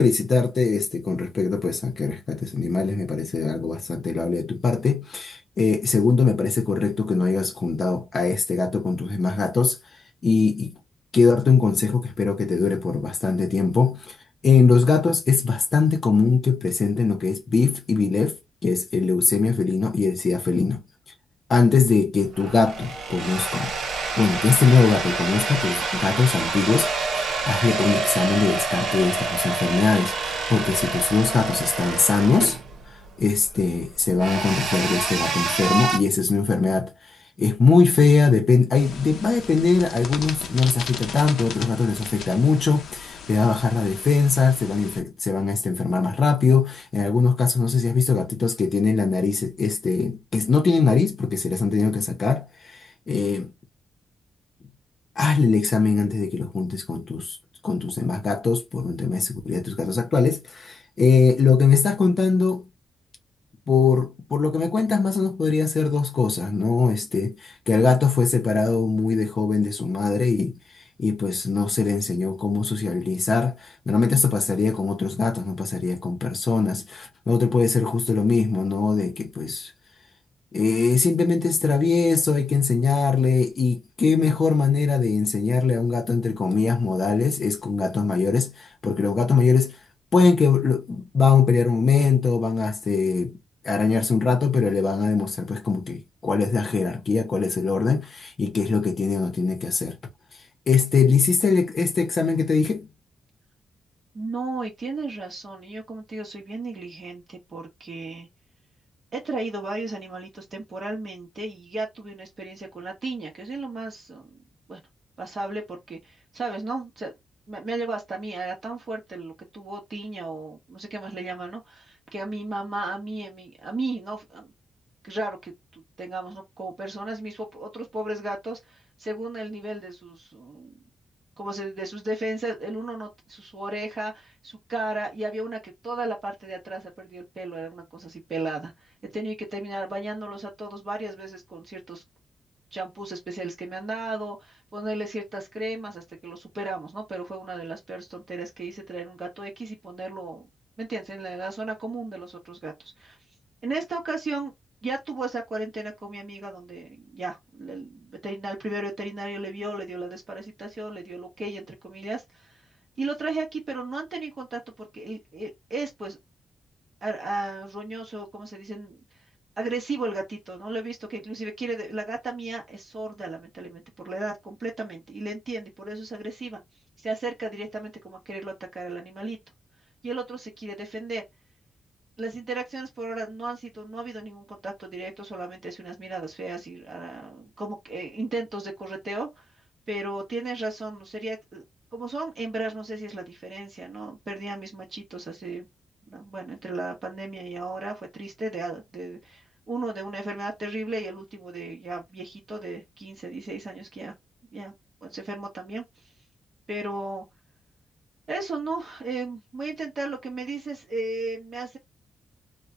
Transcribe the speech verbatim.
felicitarte este, con respecto pues, a que rescates animales, me parece algo bastante loable de tu parte. Eh, segundo, me parece correcto que no hayas juntado a este gato con tus demás gatos y, y quiero darte un consejo que espero que te dure por bastante tiempo. En los gatos es bastante común que presenten lo que es B I F y B I L E F, que es el leucemia felino y el SIDA felino. Antes de que tu gato conozca, bueno, que este nuevo gato conozca tus gatos antiguos, hazle un examen de descarte de estas dos enfermedades, porque si tus dos gatos están sanos, este, se van a contagiar de este gato enfermo y esa es una enfermedad. Es muy fea, depende, hay, de- va a depender, a algunos no les afecta tanto, a otros gatos les afecta mucho, le va a bajar la defensa, se van a, infec- se van a este, enfermar más rápido. En algunos casos, no sé si has visto gatitos que tienen la nariz, este, que no tienen nariz porque se les han tenido que sacar. eh, Hazle el examen antes de que lo juntes con tus, con tus demás gatos por un tema de seguridad de tus gatos actuales. Eh, lo que me estás contando, por, por lo que me cuentas, más o menos podría ser dos cosas, ¿no? Este, que el gato fue separado muy de joven de su madre y, y pues no se le enseñó cómo socializar. Normalmente esto pasaría con otros gatos, no pasaría con personas. Otro puede ser justo lo mismo, ¿no? De que pues eh, simplemente es travieso, hay que enseñarle. Y qué mejor manera de enseñarle a un gato, entre comillas, modales, es con gatos mayores, porque los gatos mayores pueden que lo- van a pelear un momento, van a este, arañarse un rato, pero le van a demostrar pues como que cuál es la jerarquía, cuál es el orden y qué es lo que tiene o no tiene que hacer. Este, ¿le hiciste el ex- este examen que te dije? No, y tienes razón. Y yo, como te digo, soy bien negligente porque he traído varios animalitos temporalmente y ya tuve una experiencia con la tiña, que es lo más, um, bueno, pasable porque, ¿sabes, no? O sea, me, me ha llegado hasta a mí, era tan fuerte lo que tuvo tiña o no sé qué más le llaman, ¿no? Que a mi mamá, a mí, a mí, a mí, ¿no? A- Qué raro que tú- tengamos, ¿no? Como personas, mis po- otros pobres gatos, según el nivel de sus, um, como se, de sus defensas, el uno no, su, su oreja, su cara, y había una que toda la parte de atrás ha perdido el pelo, era una cosa así pelada. He tenido que terminar bañándolos a todos varias veces con ciertos champús especiales que me han dado, ponerle ciertas cremas hasta que lo superamos, ¿no? Pero fue una de las peores tonteras que hice, traer un gato X y ponerlo, ¿me entiendes?, en la, la zona común de los otros gatos. En esta ocasión ya tuvo esa cuarentena con mi amiga donde ya el veterinario, el primer veterinario le vio, le dio la desparasitación, le dio el ok, entre comillas, y lo traje aquí, pero no han tenido contacto porque él- él es pues a- a- roñoso, como se dicen, agresivo el gatito, ¿no? Lo he visto que inclusive quiere, de- la gata mía es sorda lamentablemente por la edad completamente y le entiende y por eso es agresiva. Se acerca directamente como a quererlo atacar al animalito y el otro se quiere defender. Las interacciones por ahora no han sido, no ha habido ningún contacto directo, solamente es unas miradas feas y ah, como que eh, intentos de correteo, pero tienes razón, no sería, eh, como son hembras, no sé si es la diferencia, ¿no? Perdí a mis machitos hace, ah, bueno, entre la pandemia y ahora fue triste, de, a- de uno de una enfermedad terrible y el último de ya viejito de quince dieciséis años que ya, ya pues, se enfermó también, pero eso, ¿no? Eh, voy a intentar lo que me dices, eh, me hace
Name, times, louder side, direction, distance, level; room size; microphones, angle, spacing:
voice 1, 0.0-9.8 10.2-10.8 11.1-14.1 14.4-20.8 21.5-23.7 24.2-26.9 27.4-32.6 33.2-36.9 37.4-52.8 53.1-53.5 55.2-57.4 57.6-62.7 63.7-70.6 71.0-79.7 80.5-89.8 90.1-93.4 93.6-100.0 100.7-102.9, left 4 dB, 35° left, 0.8 m, -21 dB
sound 1, 22.3-36.0, right 4 dB, 75° right, 0.9 m, -27 dB
sound 2, 38.7-45.0, left 6 dB, 85° left, 0.7 m, -36 dB
voice 2, 104.1-108.3 109.1-114.4 114.7-114.8 115.2-117.1 117.5-124.5 125.0-130.7 131.4-138.7 139.1-142.0 142.7-150.5 150.8-152.7 153.0-153.2 153.6-154.5 154.8-162.5 163.0-166.2 167.0-169.0 169.6-176.6 177.0-179.4 180.0-181.2 182.2-189.3 189.9-191.6 191.9-195.7 196.1-204.1 204.5-204.7 205.0-205.8 206.7-207.2 208.3-211.8, right 2 dB, 35° right, 1.2 m, -34 dB
3.0 x 2.3 x 3.8 m
wide cardioid pair, 180°, 0 cm